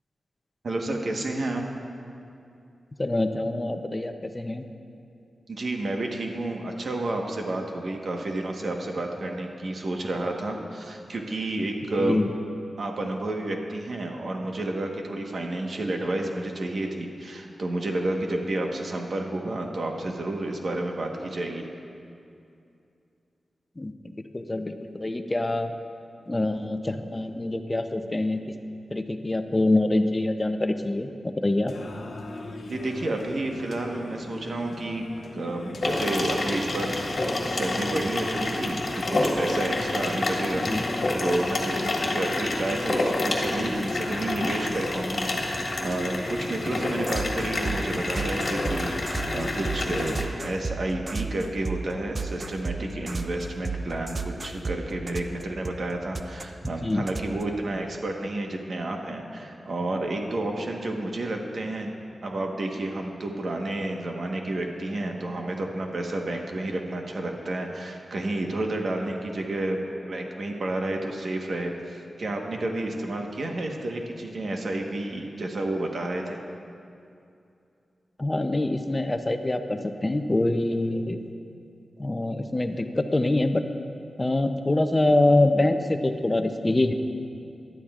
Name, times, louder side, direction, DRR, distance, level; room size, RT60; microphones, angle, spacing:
voice 1, 0.6-1.6 5.5-12.2 12.8-21.6 32.7-35.0 35.3-61.9 62.2-76.4, right 2 dB, 60° right, 2 dB, 1.2 m, -30 dB
voice 2, 3.0-4.6 12.0-12.3 23.8-25.7 26.3-28.4 28.9-31.7 40.7-40.8 56.8-57.0 78.2-81.2 82.0-83.6 84.2-86.9, left 2 dB, 25° left, 7 dB, 0.6 m, -25 dB
Singing, 31.7-50.7, left 2 dB, 75° left, 1.1 m, -39 dB
sound 1, 35.8-50.2, left 2 dB, 55° left, 1.8 m, -28 dB
sound 2, 47.1-57.4, right 4 dB, 35° right, 0.6 m, -33 dB
16.5 x 11.5 x 2.4 m, 2.6 s
wide cardioid pair, 80°, 0 cm